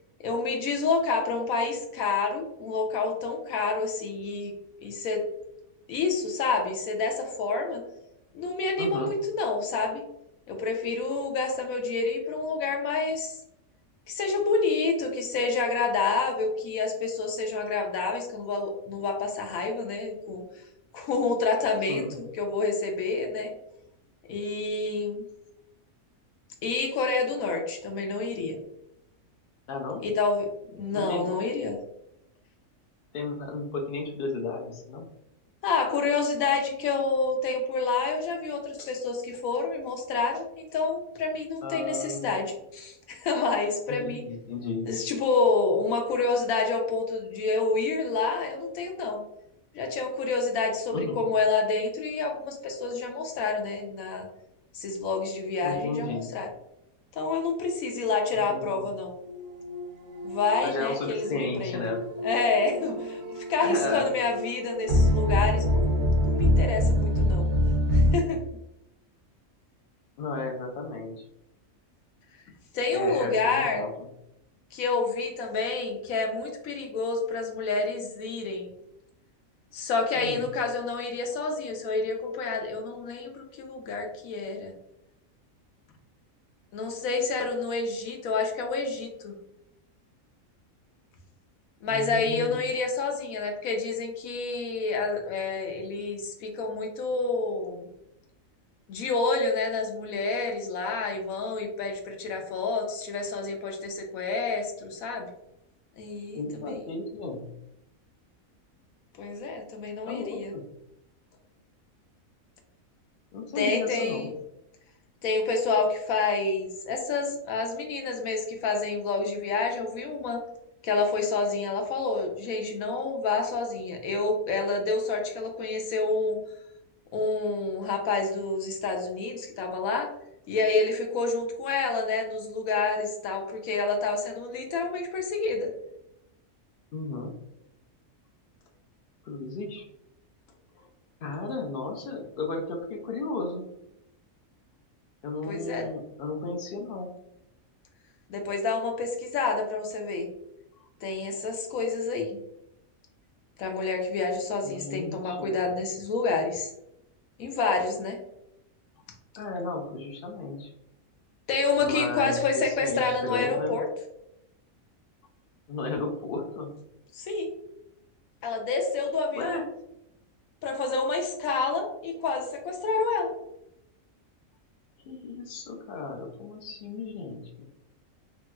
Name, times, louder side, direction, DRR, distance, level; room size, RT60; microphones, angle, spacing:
voice 1, 0.2-4.5 4.8-5.2 5.9-7.8 8.3-10.0 10.5-13.4 14.1-20.4 20.9-23.5 24.3-25.3 26.6-28.6 30.0-31.8 35.6-44.2 44.9-49.2 49.7-54.3 54.7-56.5 57.1-59.1 60.2-61.9 62.2-67.5 67.9-68.4 72.7-73.8 74.7-78.7 79.7-84.7 86.7-89.3 91.8-97.9 98.9-105.3 106.0-106.8 109.2-110.5 113.6-114.3 115.2-120.4 120.8-126.4 127.1-130.1 130.5-135.7 145.5-145.9 148.3-150.3 151.0-152.4 153.6-156.7 157.4-158.2 161.5-163.9 167.1-167.5 168.4-169.6 170.6-173.3, left 4 dB, 85° left, 3 dB, 1.1 m, -28 dB
voice 2, 8.8-9.1 21.9-22.2 29.7-30.0 30.9-31.3 33.1-35.1 41.6-42.3 43.9-44.9 50.9-51.2 55.6-56.3 58.3-58.9 60.6-62.0 63.6-64.1 70.2-71.2 72.9-73.9 80.2-80.5 91.9-92.6 106.4-107.5 110.0-110.7 113.3-114.3 136.9-137.3 139.2-139.9 140.8-140.9 141.2-143.6 145.2-147.1 154.6-155.6 159.4-160.7 161.8-162.4 162.6-163.8 165.7-166.7 169.3-169.6 175.1-177.7, left 3 dB, 70° left, 2 dB, 0.5 m, -34 dB
sound 1, 59.2-68.2, equal, 85° right, 1.0 m, -26 dB
3.0 x 3.0 x 2.2 m, 0.82 s
omnidirectional pair, 1.4 m